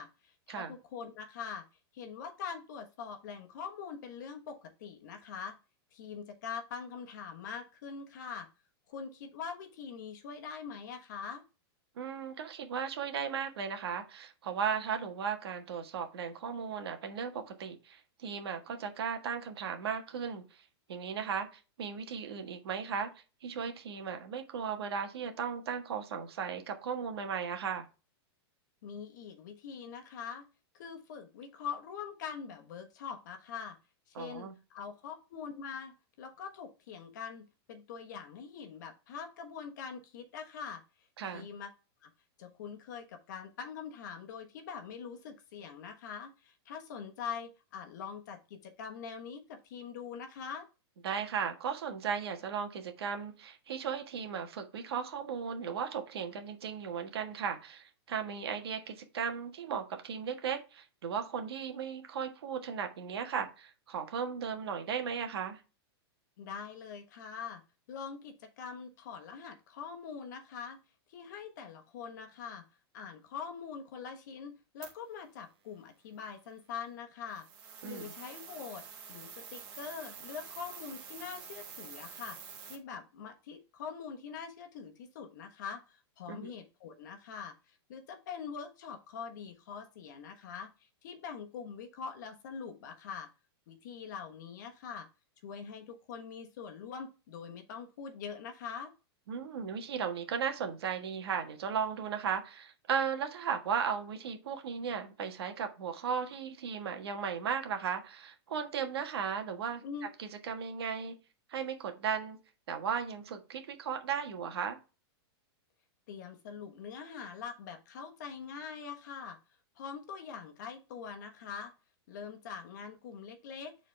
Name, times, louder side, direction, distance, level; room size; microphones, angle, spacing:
voice 1, 0.0-1.7 1.9-5.6 5.9-8.5 8.9-11.4 28.8-30.5 30.7-33.8 34.1-40.8 41.3-41.7 42.0-42.1 42.4-50.7 66.4-67.6 67.9-70.8 71.1-72.6 72.9-77.5 77.8-90.7 91.0-93.3 93.7-95.1 95.4-98.9 109.8-110.1 116.1-119.4 119.8-121.7 122.1-123.8, left 6 dB, 45° left, 1.2 m, -43 dB
voice 2, 12.0-20.6 20.9-23.1 23.4-27.9 34.1-34.5 41.2-41.5 51.0-65.6 77.8-78.1 86.3-86.5 99.3-109.8 110.2-111.1 111.5-112.4 112.7-114.8, right 7 dB, 70° right, 1.4 m, -36 dB
sound 1, 74.8-74.9 77.4-82.8, right 7 dB, 20° right, 1.3 m, -47 dB
7.5 x 4.1 x 3.3 m
supercardioid pair, 180°, 14 cm